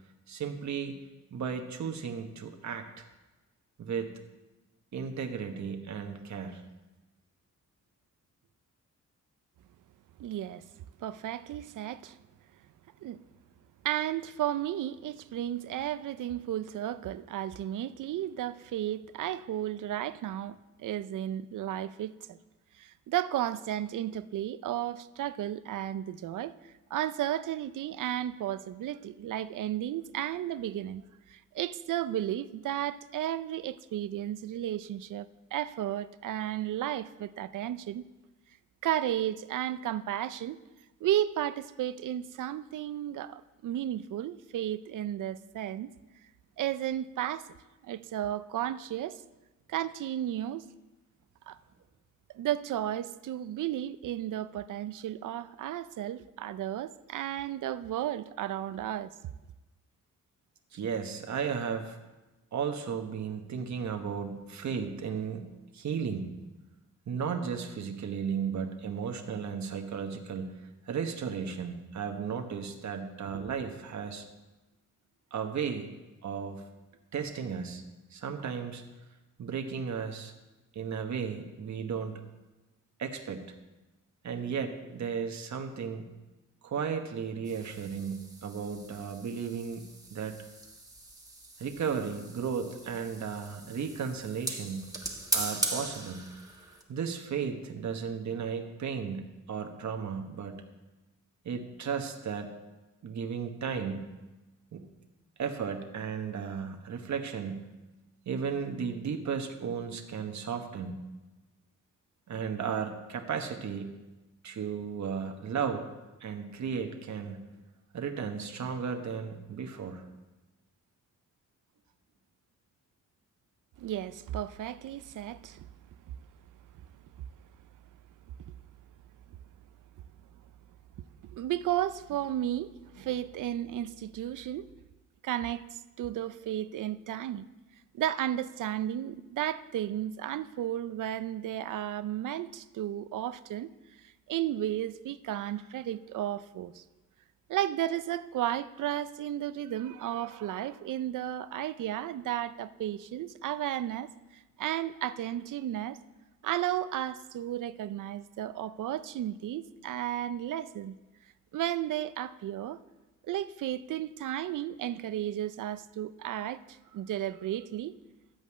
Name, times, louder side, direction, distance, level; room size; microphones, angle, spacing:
voice 1, 0.3-1.0 1.3-3.1 3.8-4.2 4.9-6.6 60.7-62.0 62.5-65.5 65.7-66.3 67.1-70.5 70.9-74.3 75.3-76.6 77.1-77.8 78.1-78.8 79.4-80.3 80.7-82.2 83.0-83.4 84.2-86.1 86.6-90.4 91.6-94.8 95.3-96.2 96.9-99.2 99.5-100.6 101.4-102.6 103.0-104.0 104.7-104.8 105.4-107.6 108.3-111.0 112.3-113.9 114.4-115.9 116.2-117.4 117.9-120.0, right 6 dB, 65° right, 1.3 m, -35 dB
voice 2, 10.2-10.6 11.0-12.2 13.0-13.2 13.8-22.4 22.8-26.5 26.9-31.0 31.3-38.0 38.8-40.6 41.0-45.9 46.6-47.5 47.8-49.2 49.7-50.6 51.5-51.6 52.3-59.1 123.8-125.7 131.3-132.7 133.0-134.7 135.2-135.6 136.0-137.5 137.9-143.7 144.3-146.8 147.5-154.1 154.6-156.0 156.4-161.0 161.5-162.8 163.3-168.0, right 12 dB, 85° right, 0.5 m, -33 dB
sound 1, 87.5-96.8, right 2 dB, 10° right, 1.7 m, -39 dB
13.0 x 5.3 x 8.4 m
cardioid pair, 110°, 30 cm